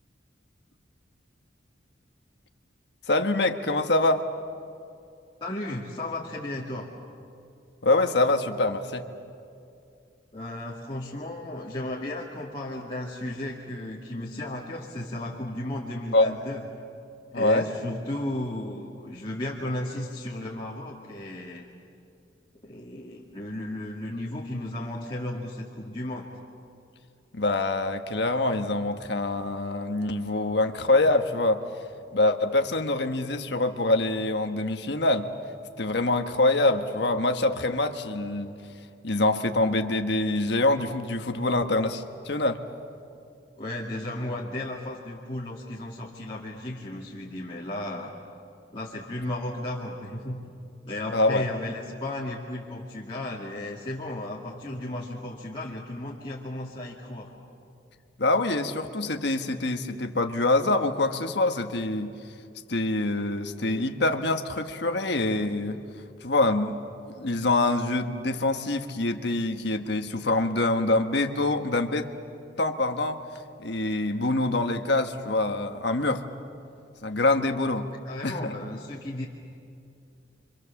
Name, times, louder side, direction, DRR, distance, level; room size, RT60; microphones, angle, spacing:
voice 1, 3.1-4.3 7.8-9.0 16.1-16.3 17.3-17.6 27.3-31.6 32.1-35.3 35.8-38.5 39.0-42.6 51.1-51.4 58.2-62.1 62.7-65.9 66.2-66.8 67.1-72.1 72.6-73.2 73.6-76.2 77.0-77.9 78.2-78.6, left 2 dB, 60° left, 6 dB, 1.4 m, -25 dB
voice 2, 5.4-6.9 10.3-16.6 17.3-21.7 22.6-26.3 43.6-48.1 48.7-50.4 50.8-57.3 78.0-79.3, left 1 dB, 25° left, -4 dB, 2.1 m, -34 dB
30.0 x 25.0 x 7.2 m, 2.5 s
head